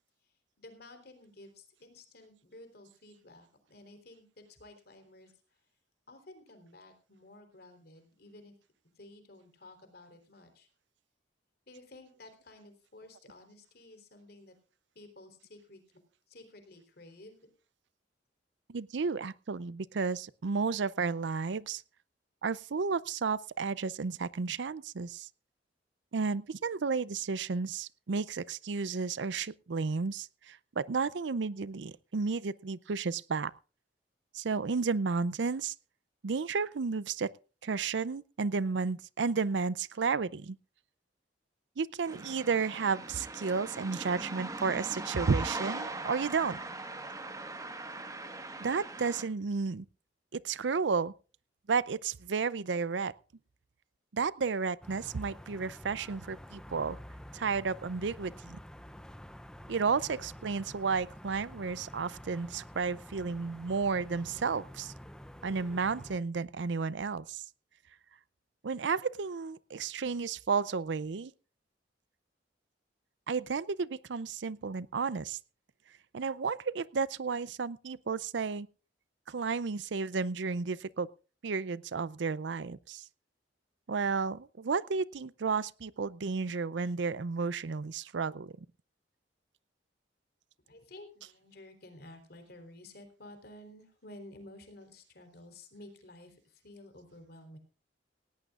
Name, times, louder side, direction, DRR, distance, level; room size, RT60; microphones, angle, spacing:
voice 1, 0.6-5.3 6.1-8.5 9.0-10.7 11.7-14.6 15.0-15.8 16.3-17.4 90.7-97.6, left 1 dB, 60° left, 6 dB, 3.7 m, -53 dB
voice 2, 18.7-21.8 22.4-25.3 26.1-33.5 34.3-35.7 36.2-37.3 37.6-40.6 41.8-46.6 48.6-49.9 50.3-51.1 51.7-53.1 54.1-57.0 57.3-58.6 59.7-64.9 65.4-67.4 68.6-71.3 73.3-75.4 76.1-78.7 79.3-81.1 81.4-83.1 83.9-88.5 91.2-91.3, right 5 dB, 75° right, 20 dB, 0.5 m, -32 dB
sound 1, 42.1-49.2, right 2 dB, 20° right, 1.5 m, -40 dB
sound 2, 54.8-66.2, equal, 5° left, 0.6 m, -49 dB
18.5 x 17.0 x 2.5 m, 0.36 s
head